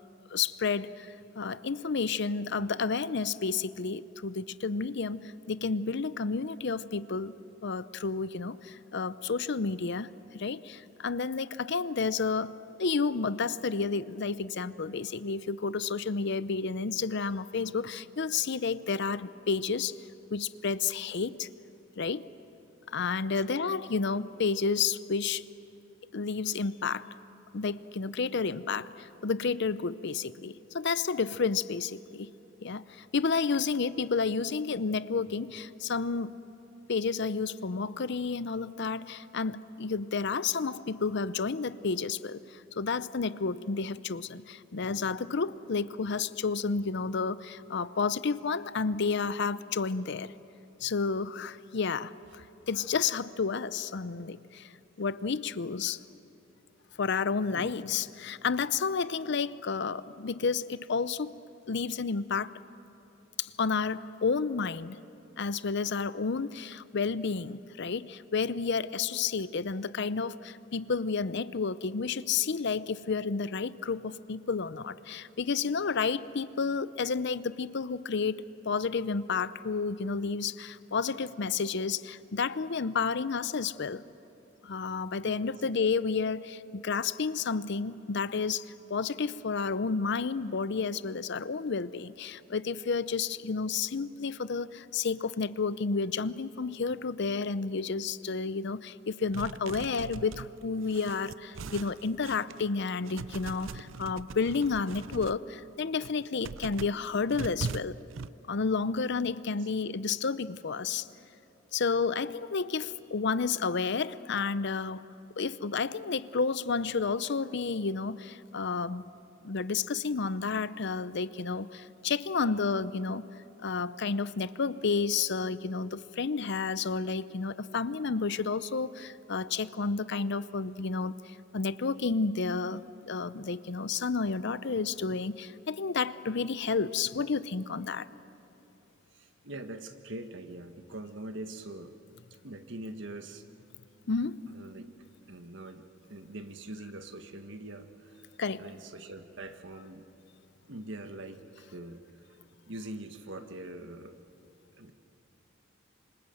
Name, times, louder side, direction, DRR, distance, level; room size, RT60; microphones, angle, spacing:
voice 1, 0.3-7.4 7.6-10.1 10.3-20.0 20.3-21.5 22.0-22.3 22.9-25.4 26.1-27.1 27.5-32.3 32.6-36.3 36.9-50.3 50.8-54.7 55.0-56.0 57.0-61.4 61.7-62.5 63.4-65.0 65.4-84.0 84.6-107.9 108.5-111.1 111.7-115.1 115.4-119.0 119.4-123.3 123.6-138.1 144.1-144.4 148.4-148.7, left 5 dB, 65° left, 15 dB, 0.6 m, -31 dB
sound 1, 99.3-102.7 103.0-105.4 105.9-108.3, right 4 dB, 85° right, 0.5 m, -41 dB
voice 2, 139.1-141.9 142.4-143.4 144.5-144.8 145.3-148.2 148.6-150.1 150.7-152.0 152.7-154.1 154.8-154.9, right 1 dB, 70° right, 7 dB, 1.5 m, -43 dB
27.5 x 26.0 x 7.8 m, 2.9 s
head